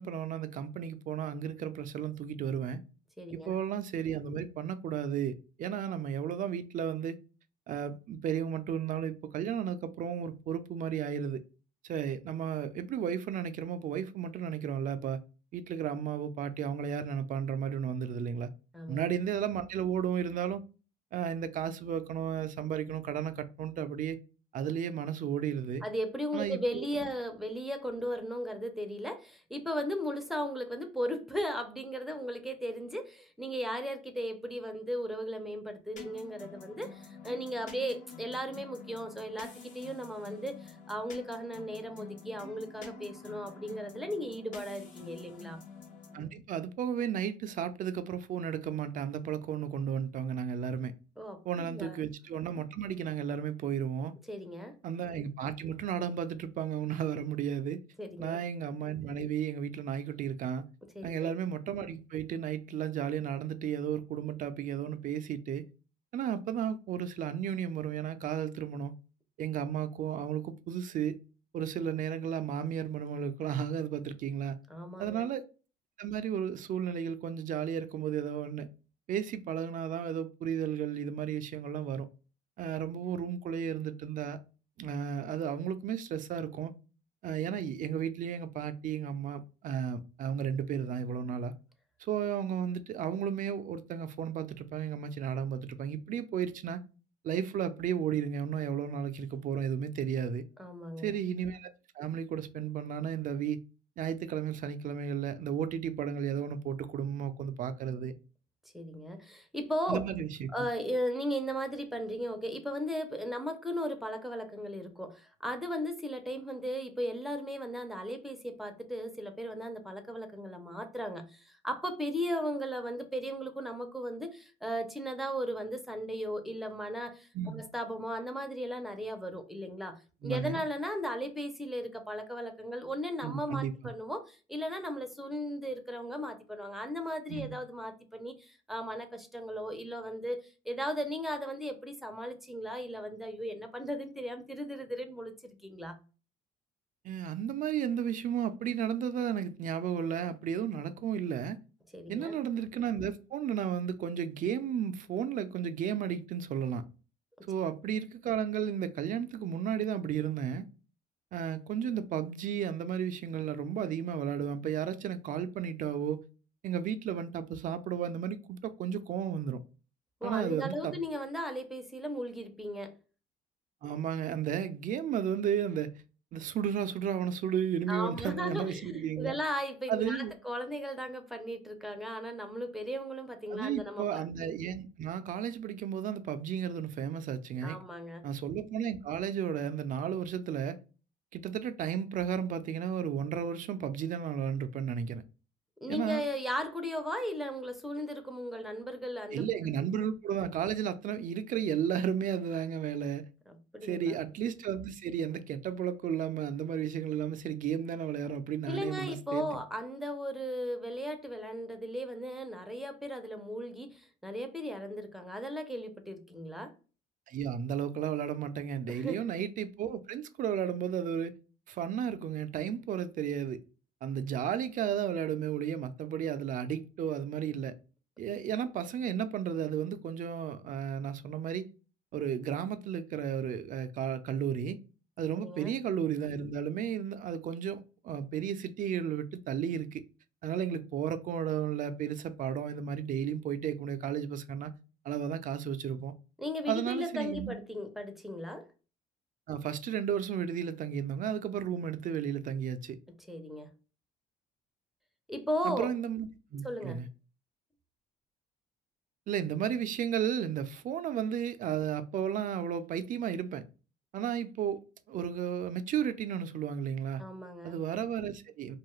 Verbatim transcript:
அப்புறம் நான் அந்த கம்பெனிக்கு போனா, அங்க இருக்கிற ப்ரெஷர்லாம் தூக்கிட்டு வருவேன். சரிங்க. இப்போவெல்லாம் சரி அந்த மாரி பண்ணக்கூடாது. ஏன்னா, நம்ம எவ்வளோதான் வீட்ல வந்து அ பெரியவங்க மட்டும் இருந்தாலும், இப்போ கல்யாணம் ஆனதுக்கப்புறம் ஒரு பொறுப்பு மாரி ஆயிருது. சரி நம்ம எப்படி ஒய்ஃப்ன்னு நெனைக்கிறோமோ, அப்போ ஒய்ஃப மட்டும் நெனைக்கிறோம்ல. அப்ப வீட்ல இருக்கிற அம்மாவோ, பாட்டியோ அவங்கள யார் நெனைப்பான்ற மாரி ஒண்ணு வந்துருது இல்லைங்களா? ஆமாங்க. முன்னாடி இருந்தே இதெல்லாம் மண்டையில ஓடும். இருந்தாலும் அ இந்த காசு பாக்கணும், சம்பாரிக்கணும், கடன கட்டணுன்ட்டு அப்படியே அதிலேயே மனசு ஓடிருது. அது எப்படி ஆனா உங்களுக்கு இப்போ வெளிய வெளிய கொண்டு வரணுங்கிறது தெரியல. இப்ப வந்து முழுசா உங்களுக்கு வந்து பொறுப்பு அப்படிங்கிறது உங்களுக்கே தெரிஞ்சு, நீங்க யார் யார்கிட்ட எப்படி வந்து உறவுகள மேம்படுத்துறீங்கங்கிறத வந்து அ நீங்க அப்படியே எல்லாருமே முக்கியம். ஸோ எல்லாத்துக்கிட்டயும் நம்ம வந்து அவங்களுக்கான நேரம் ஒதுக்கி, அவங்களுக்காக பேசணும் அப்படிங்கிறதுல நீங்க ஈடுபாடா இருக்கீங்க இல்லைங்களா? கண்டிப்பா. அது போகவே நைட்டு சாப்பிட்டதுக்கப்புறம் ஃபோன் எடுக்க மாட்டேன். அந்த பழக்கம் ஒண்ணு கொண்டு வந்துட்டோங்க நாங்க எல்லாருமே. ஓ! ஃபோனெல்லாம் அப்படிங்களா? தூக்கி வச்சுட்டு ஒண்ணா மொட்டை மாடிக்கு நாங்க எல்லாருமே போயிருவோம். சரிங்க, அந்த எங்க பாட்டி மட்டும் நாடகம் பார்த்துட்டு இருப்பாங்க. அவங்கனால வர முடியாது. சரிங்க, நான், எங்க அம்மா, என் மனைவி, எங்க வீட்ல நாய்க்குட்டி இருக்கான். நாங்க சரிங்க. எல்லாருமே மொட்டை மாடிக்கு போயிட்டு நைட்லாம் ஜாலியா நடந்துட்டு ஏதோ ஒரு குடும்ப டாபிக் ஏதோ ஒண்ணு பேசிட்டு ஏன்னா அப்பதான் ஒரு சில அந்யோன்யம் வரும். ஏன்னா காதல் திருமணம். எங்க அம்மாவுக்கும் அவங்களுக்கும் புதுசு. ஒரு சில நேரங்கள்ல மாமியார் மருமகளுக்குலாம் ஆகாது பார்த்துருக்கீங்களா? ஆமாங்க. அதனால இந்த மாரி ஒரு சூழ்நிலைகள் கொஞ்சம் ஜாலியா இருக்கும்போது ஏதோ ஒண்ணு பேசி பழகுனா தான் ஏதோ புரிதல்கள் இது மாரி விஷயங்கள்லாம் வரும். அ ரொம்பவும் ரூம்குள்ளேயே இருந்துட்டு இருந்தா, அ அது அவங்களுக்குமே ஸ்ட்ரெஸ்ஸா இருக்கும். அ ஏன்னா எங்க வீட்லயும் எங்க பாட்டி, எங்க அம்மா அ அவங்க ரெண்டு பேர் தான் இவ்வளோ நாளா. ஸோ அவங்க வந்துட்டு அவங்களுமே ஒருத்தங்க ஃபோன் பார்த்துட்டு இருப்பாங்க, எங்க அம்மாச்சி நாடகம் பார்த்துட்டு இருப்பாங்க. இப்படியே போயிருச்சுன்னா, லைஃப்ல அப்படியே ஓடிருங்க. இன்னும் எவ்வளோ நாளைக்கு இருக்க போறோம் எதுவுமே தெரியாது. ஆமாங்க. சரி இனிமேலாச்சும் ஃபேமிலி கூட ஸ்பெண்ட் பண்ணலான்னு இந்த வீ ஞாயித்துக்கிழமை, சனிக்கிழமைகள்ல இந்த ஓடிடி படங்கள் ஏதோ ஒண்ணு போட்டு குடும்பமா உட்காந்து பார்க்கறது. சரிங்க. இப்போ இந்த மாரி அ விஷயங்கள். எ நீங்க இந்த மாதிரி பண்றீங்க ஓகே. இப்ப வந்து ப் நமக்குன்னு ஒரு பழக்கவழக்கங்கள் இருக்கும். அது வந்து சில டைம் வந்து இப்ப எல்லாருமே வந்து அந்த அலைபேசிய பார்த்துட்டு சில பேர் வந்து அந்த பழக்கவழக்கங்கள மாத்துறாங்க. அப்ப பெரியவங்கள வந்து பெரியவங்களுக்கும் நமக்கும் வந்து அ சின்னதா ஒரு வந்து சண்டையோ, இல்ல மன ம். மனஸ்தாபமோ அந்த மாதிரியெல்லாம் நெறையா வரும் இல்லைங்களா? ஆமாங்க. எதனாலனா அந்த அலைபேசியில இருக்க பழக்கவழக்கங்கள் ஒண்ணு ம். நம்ம மாத்தி கண்டிப்பா. பண்ணுவோம். இல்லன்னா நம்மள சூழ்ந்து இருக்கிறவங்க மாத்தி பண்ணுவாங்க. அந்த மாதிரி ம். ஏதாவது மாத்தி பண்ணி அ மன கஷ்டங்களோ, இல்ல வந்து ஏதாவது நீங்க அத வந்து எப்படி சமாளிச்சீங்களா? இல்ல வந்து ஐயோ! என்ன பண்றதுன்னு தெரியாம திரு திரு திருன்னு முழிச்சிருக்கீங்களா? அ அந்த மாரி எந்த விஷயமும் அப்படி நடந்ததா எனக்கு ஞாபகம் இல்ல. அப்படி எதுவும் நடக்கவும் இல்ல. என்ன சரிங்க. நடந்திருக்குன்னா, இந்த ஃபோன்ல நான் வந்து கொஞ்சம் கேம் ஃபோன்ல கொஞ்சம் கேம் அடிக்ட்ன்னு சொல்லலாம். ஸோ அப்படி இருக்க காலங்கள் இந்த கல்யாணத்துக்கு முன்னாடி தான் அப்படி இருந்தேன். அ கொஞ்சம் இந்த பப்ஜி அந்த மாரி விஷயங்கள்ல ரொம்ப அதிகமா விளையாடுவேன். அப்ப யாராச்சும் எனக்கு கால் பண்ணிட்டாவோ, எங்க வீட்ல வந்துட்டு அப்ப சாப்பிடவா இந்த மாரி கூப்பிட்டா கொஞ்சம் கோவம் வந்துரும். ஓ! ஆனா அது அந்த வந்து அளவுக்கு தப் நீங்க வந்து அலைபேசியில மூழ்கியிருப்பீங்க. ஆமாங்க. அந்த கேம் அது வந்து அந்த இந்த சுடுறா சுடுறா அவன சுடு எனிமி ஆமா. வந்துட்டான் அந்த மாரிலாம் வச்சிருக்கீங்களா? இதெல்லாம் இப்ப இந்த அது காலத்து குழந்தைகள் தாங்க பண்ணிட்டு இருக்காங்க. ஆனா நம்மளும் பெரியவங்களும் அது பார்த்தீங்களா, அந்த நம்ம இப்போ ப அந்த ஏன் நான் காலேஜ் படிக்கும்போது தான் அந்த பப்ஜிங்கிறது ஒண்ணு ஃபேமஸ் ஆச்சுங்க. ஆமாங்க. நான் சொல்லப்போனா என் காலேஜோட அந்த நாலு வருஷத்துல கிட்டத்தட்ட டைம் பிரகாரம் பார்த்தீங்கன்னா, ஒரு ஒன்று அரை வருஷம் பப்ஜி தான் நான் விளையாண்டுருப்பேன்னு நெனைக்கிறேன். ஏன்னா நீங்க யார் கூடயோவா? இல்ல உங்கள சூழ்ந்திருக்கும் உங்கள் நண்பர்கள் அந்த இல்ல எங்க நண்பர்கள் கூட தான் காலேஜ்ல அத்தன இருக்கிற எல்லாருமே அதுதாங்க வேல. சரி அப்படிங்களா? அட்லீஸ்ட் வந்து சரி எந்த கெட்ட பழக்கம் இல்லாம, அந்த மாரி விஷயங்கள் இல்லாம சரி கேம் தானே விளையாடுறோம் அப்படின்னு நானே இல்லங்க. மனசு இப்போ தேத்தி அந்த ஒரு விளையாட்டு விளையாண்டதிலே வந்து நெறைய பேர் அதுல மூழ்கி, நெறைய பேர் இறந்திருக்காங்க. அதெல்லாம் கேள்விப்பட்டிருக்கீங்களா? ஐயோ! அந்த அளவுக்குலாம் விளையாட மாட்டேங்க. டெய்லியும் நைட் இப்போ ஃப்ரெண்ட்ஸ் கூட விளையாடும்போது அது ஒரு ஃபன்னா இருக்குங்க. டைம் போறது தெரியாது. அந்த ஜாலிக்காக தான் விளையாடுவோமே ஒழிய, மத்தபடி அதில அடிக்ட்டோ அது மாரி இல்ல. ஏ ஏன்னா பசங்க என்ன பண்றது? அது வந்து கொஞ்சம் அ நான் சொன்ன மாரி ஒரு கிராமத்தில இருக்கிற ஒரு அ க கல்லூரி. அது ரொம்ப சரிங்க. பெரிய கல்லூரி தான் இருந்தாலுமே, இருந்த அது கொஞ்சம் அ பெரிய சிட்டிகள விட்டு தள்ளி இருக்கு. அதனால எங்களுக்கு போறக்கும் இடம் இல்ல. பெருசா படம் இந்த மாரி டெய்லியும் போயிட்டே இருக்க முடியாது. காலேஜ் பசங்கன்னா அளவா தான் காசு வச்சிருப்போம். நீங்க அதனால விடுதியில சரி தங்கி படுத்தீங் படிச்சீங்களா? அ ஃபர்ஸ்ட்டு ரெண்டு வருஷம் விடுதியில தங்கியிருந்தோங்க. அதுக்கப்புறம் ரூம் எடுத்து வெளியில தங்கியாச்சு. சரிங்க. இப்போ அப்புறம் இந்த ம் சொல்லுங்க. சொல்லுங்க. இல்ல இந்த மாரி விஷயங்கள் இந்த ஃபோன வந்து அ அப்போலாம் அவ்வளோ பைத்தியமா இருப்பேன். ஆனா இப்போ ஒரு மெச்சூரிட்டின்னு ஒண்ணு சொல்லுவாங்க இல்லைங்களா? ஆமாங்க. அது வர வர சரி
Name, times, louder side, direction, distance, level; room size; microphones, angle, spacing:
voice 1, 0.0-2.8 3.3-7.2 7.7-11.4 11.8-15.2 15.5-18.5 18.9-20.6 21.1-24.2 24.5-25.8 26.3-26.9 46.1-50.9 51.5-54.1 54.8-57.8 58.2-60.6 61.0-65.7 66.1-68.9 69.4-71.2 71.5-74.6 75.0-75.4 76.0-78.7 79.1-82.1 82.6-84.4 84.8-86.7 87.2-91.5 92.0-96.8 97.2-100.4 101.0-101.7 102.0-103.6 104.0-108.2 109.9-110.5 127.3-127.6 130.2-130.6 133.2-133.7 137.3-137.5 147.0-151.6 152.1-156.8 157.4-160.7 161.3-166.2 166.6-169.6 170.2-171.0 173.8-175.9 176.3-179.4 179.9-180.3 183.5-187.8 188.2-190.8 191.3-195.2 195.9-196.2 199.3-203.3 203.8-209.5 217.3-221.3 221.7-223.6 224.0-227.7 228.2-231.7 232.1-234.8 235.2-240.0 240.4-244.7 245.1-246.1 246.7-247.5 249.5-253.0 255.6-257.1 259.3-263.6 264.1-264.8 265.1-267.2 267.6-268.8, right 8 dB, 50° right, 0.4 m, -33 dB
voice 2, 3.2-3.5 18.7-19.0 25.8-45.6 51.2-52.0 54.3-54.8 58.0-58.4 60.9-61.3 74.7-75.2 100.6-101.1 108.7-110.1 110.5-146.0 151.9-152.4 170.2-172.9 177.9-184.2 187.6-188.3 195.8-199.4 203.5-204.2 208.7-216.7 218.9-219.3 235.4-235.7 246.4-248.6 253.3-253.7 255.3-255.9 256.6-257.0 267.2-267.8, equal, ahead, 0.5 m, -37 dB
sound 1, 36.0-46.2, left 4 dB, 50° left, 0.7 m, -48 dB
2.6 x 2.3 x 2.9 m
cardioid pair, 110°, 17 cm